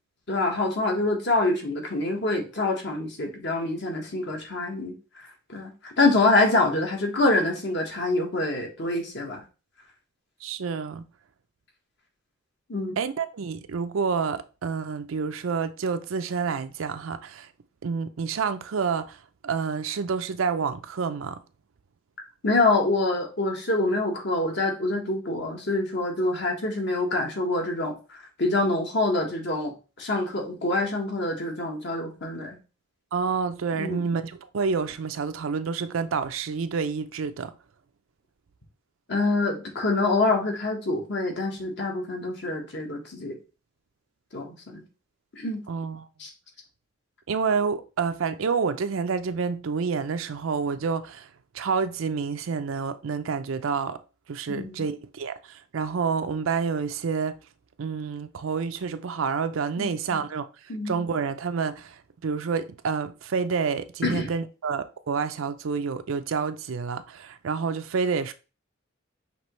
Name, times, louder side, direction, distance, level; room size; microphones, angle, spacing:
voice 1, 0.3-4.9 5.5-9.4 12.7-13.0 22.4-32.6 33.8-34.0 39.1-43.4 44.3-44.8 45.4-45.6 46.2-46.3 54.5-54.9 59.8-60.2 60.7-61.0 64.0-64.3, left 2 dB, 60° left, 1.3 m, -26 dB
voice 2, 10.4-11.0 13.0-17.5 17.8-21.4 33.1-37.5 45.7-46.1 47.3-51.3 51.5-54.0 54.3-57.4 57.8-60.5 60.9-68.3, right 5 dB, 85° right, 0.5 m, -28 dB
5.9 x 2.9 x 3.1 m
head